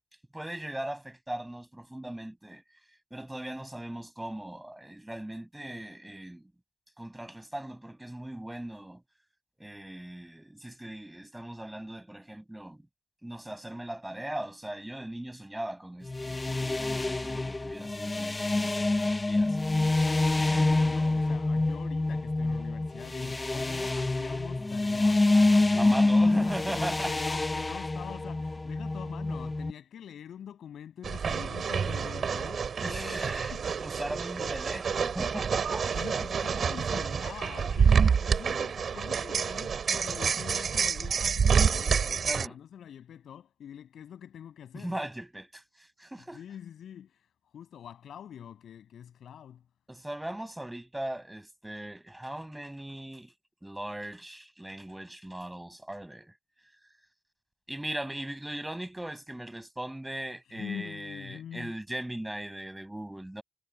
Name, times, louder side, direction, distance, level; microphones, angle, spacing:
voice 1, 0.3-2.6 3.1-6.5 7.0-9.0 9.6-12.8 13.2-19.6 20.4-21.0 25.8-27.1 32.8-33.5 33.8-35.9 42.3-42.6 44.7-46.4 49.9-53.3 53.6-56.3 57.7-63.4, right 1 dB, 5° right, 7.7 m, -39 dB
sound 1, 16.0-29.7, left 2 dB, 20° left, 0.8 m, -27 dB
voice 2, 20.8-34.0 34.4-34.6 35.9-45.0 46.3-49.6 60.5-61.7, left 9 dB, 80° left, 7.5 m, -45 dB
sound 2, 31.0-42.5, right 6 dB, 55° right, 2.9 m, -28 dB
wide cardioid pair, 140°, 0 cm